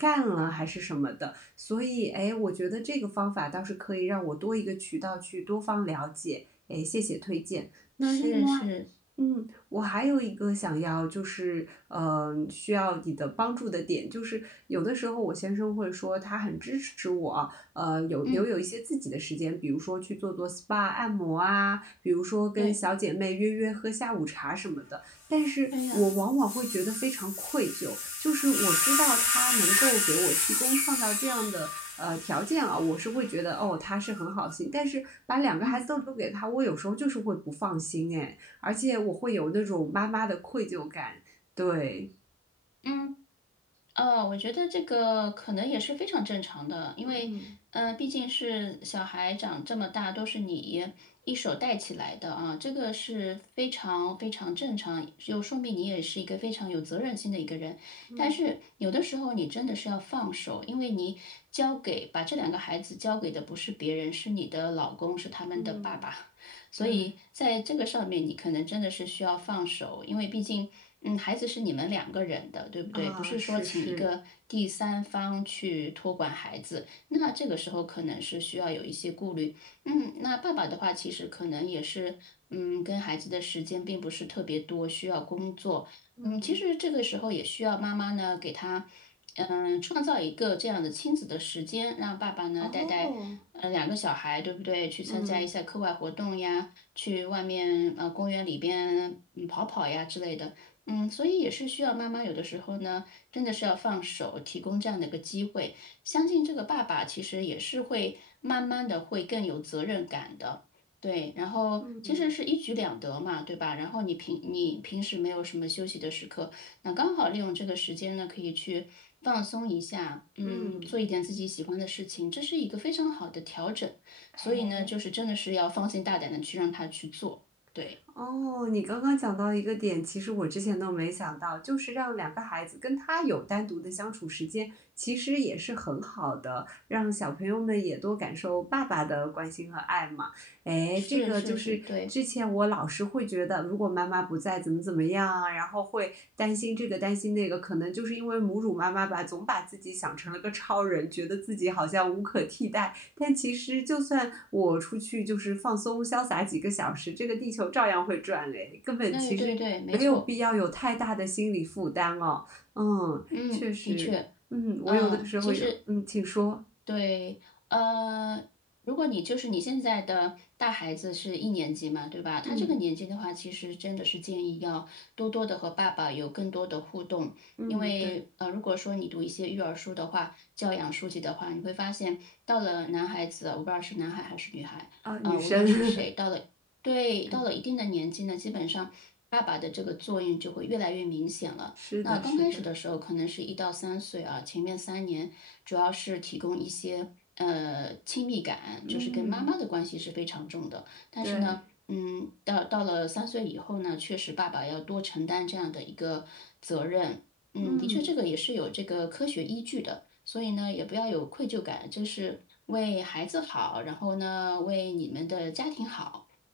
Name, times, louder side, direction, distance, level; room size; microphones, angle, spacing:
voice 1, 0.0-6.4 6.7-7.6 8.0-8.7 9.2-41.2 41.6-42.1 47.1-47.4 58.1-58.3 65.5-66.1 66.8-67.0 72.9-74.1 86.2-86.5 92.6-93.4 95.1-95.5 111.8-112.3 120.4-120.9 124.4-124.9 128.2-159.5 159.9-163.2 163.6-164.1 164.5-166.6 172.4-172.7 177.6-178.2 185.0-186.0 187.3-187.4 191.8-192.7 198.9-199.5 201.2-201.6 207.6-208.1, right 1 dB, 15° right, 0.5 m, -31 dB
voice 2, 8.0-8.8 18.2-18.4 22.6-22.8 25.7-26.0 35.6-35.8 42.8-43.1 44.0-89.1 89.4-96.7 97.0-110.6 111.0-127.4 127.7-127.9 141.0-142.1 159.1-160.2 163.3-164.2 164.9-165.7 166.9-168.4 168.9-170.3 170.6-180.3 180.6-184.9 185.2-186.4 186.8-197.1 197.4-201.6 201.9-207.2 207.5-210.0 210.3-212.3 212.7-216.1, left 4 dB, 50° left, 0.4 m, -32 dB
sound 1, 25.4-25.5 25.8-33.2 34.0-34.5, left 3 dB, 85° left, 0.9 m, -29 dB
3.5 x 2.2 x 2.5 m
head